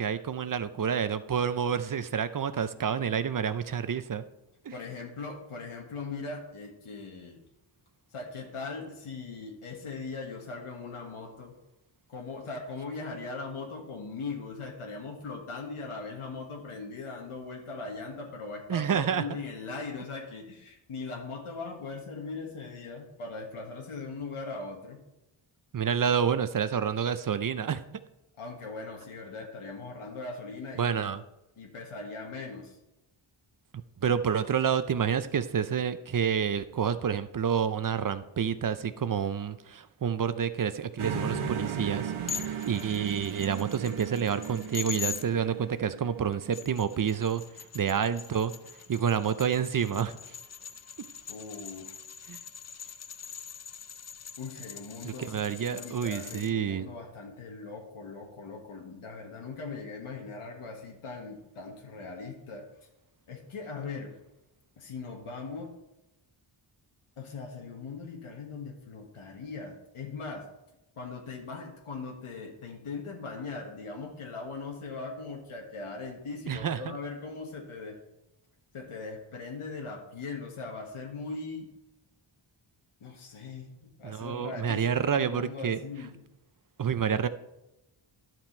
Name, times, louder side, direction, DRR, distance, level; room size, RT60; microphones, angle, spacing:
voice 1, 0.0-4.2 4.6-4.7 18.7-19.2 25.7-27.8 30.8-31.2 34.0-42.1 42.5-47.4 47.7-48.5 48.9-50.2 52.3-52.4 55.0-56.9 76.5-76.9 84.0-85.8 86.8-87.3, right 7 dB, 40° right, 13 dB, 0.6 m, -28 dB
voice 2, 4.7-7.4 8.1-11.5 12.1-25.0 28.4-31.0 31.6-32.8 51.3-52.0 54.4-62.7 63.3-64.1 64.8-65.7 67.2-70.5 71.0-78.0 78.7-81.7 83.0-86.2, left 4 dB, 90° left, 0 dB, 1.6 m, -40 dB
sound 1, 41.0-46.6, right 7 dB, 75° right, 1.1 m, -36 dB
sound 2, 42.3-45.2 46.3-56.5, left 7 dB, 35° left, 0.5 m, -43 dB
11.0 x 6.0 x 4.4 m, 0.94 s
cardioid pair, 65°, 49 cm